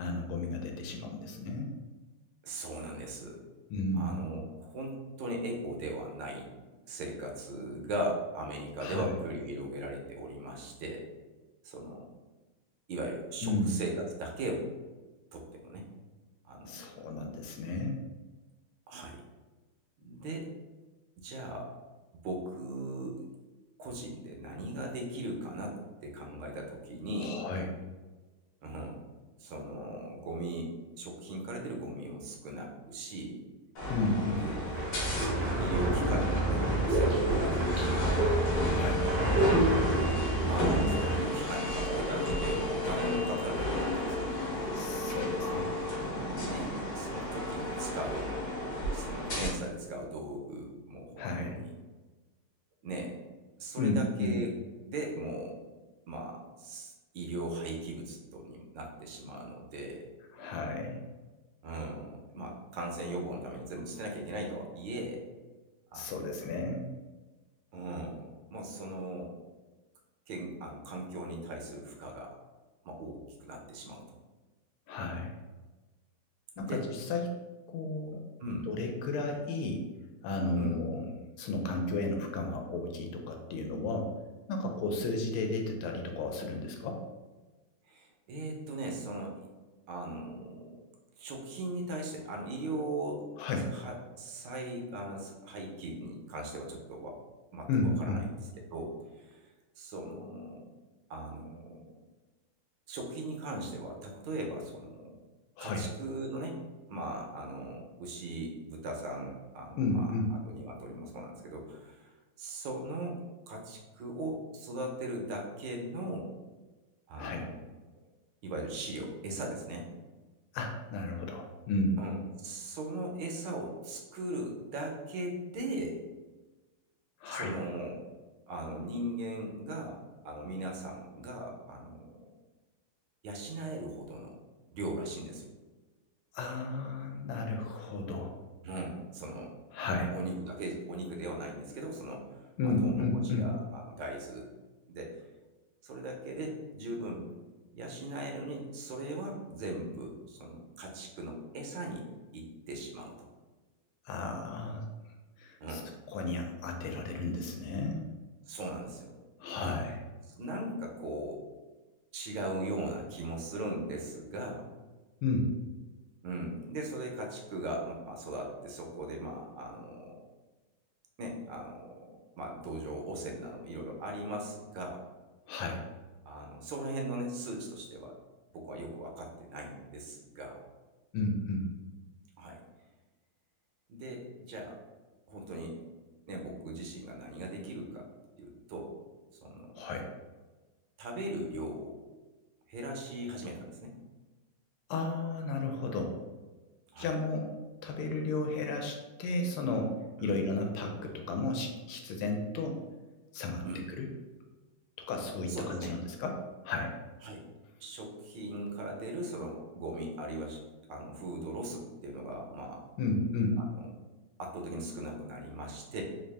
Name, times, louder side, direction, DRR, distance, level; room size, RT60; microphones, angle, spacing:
voice 1, 0.0-1.7 3.7-4.2 8.8-9.1 13.4-13.7 16.7-18.0 27.2-27.7 33.9-34.4 38.7-39.0 44.7-45.7 51.2-51.6 53.8-54.3 60.3-61.0 65.9-66.8 74.9-75.3 76.6-77.3 77.7-78.2 78.7-79.8 80.2-81.0 81.4-84.1 84.5-87.0 93.4-93.7 97.7-98.2 105.6-105.8 109.8-110.3 117.2-117.5 120.5-121.9 127.2-127.5 136.3-138.3 139.7-140.1 142.6-143.5 154.0-154.9 155.4-155.8 156.1-158.1 159.4-160.0 165.2-165.5 175.5-175.8 181.1-181.7 189.7-190.1 194.9-196.2 197.0-197.5 197.8-199.9 200.2-202.8 203.3-203.6 203.9-204.1 205.1-206.9 213.0-213.6, left 2 dB, 85° left, 3 dB, 1.5 m, -33 dB
voice 2, 2.4-3.4 4.0-11.1 11.6-12.1 12.9-14.6 15.3-15.8 16.4-16.9 18.9-19.2 20.0-20.5 21.2-21.7 22.2-23.2 23.8-27.4 28.6-29.0 29.4-33.4 34.4-34.9 35.2-38.0 39.1-39.3 40.4-44.4 44.9-45.2 46.3-48.3 48.9-51.6 52.8-53.1 53.6-54.5 54.8-55.6 56.1-60.1 61.6-65.2 65.9-66.4 67.7-69.3 70.3-72.4 72.8-74.0 76.6-76.8 78.4-78.7 80.6-80.8 87.9-89.3 89.9-90.8 91.2-93.4 93.6-97.2 97.5-99.4 99.8-100.7 101.1-101.9 102.9-105.2 105.6-106.6 106.9-110.1 110.5-112.1 112.4-113.2 113.5-116.3 117.1-117.5 118.4-119.9 122.0-126.0 127.3-128.0 128.5-130.0 130.2-132.3 133.2-134.4 134.7-135.5 138.6-139.5 140.1-144.5 144.9-145.1 145.8-147.2 147.7-152.0 152.3-153.3 155.6-155.9 158.5-159.2 159.6-159.8 160.4-161.4 162.1-164.6 166.2-170.2 171.2-175.0 176.3-178.1 178.5-180.5 182.4-182.6 183.9-184.8 185.3-185.8 186.3-188.1 188.4-189.0 189.4-189.7 191.0-192.0 192.7-193.9 196.9-197.1 200.2-200.4 203.6-203.8 205.5-205.9 207.2-207.4 207.8-210.6 210.9-212.8 214.4-216.0, right 1 dB, 70° right, 2 dB, 1.2 m, -39 dB
sound 1, 33.7-49.5, left 1 dB, 55° left, 1.3 m, -33 dB
sound 2, 34.5-41.2, right 1 dB, 50° right, 0.7 m, -29 dB
3.5 x 2.6 x 3.3 m, 1.2 s
omnidirectional pair, 2.3 m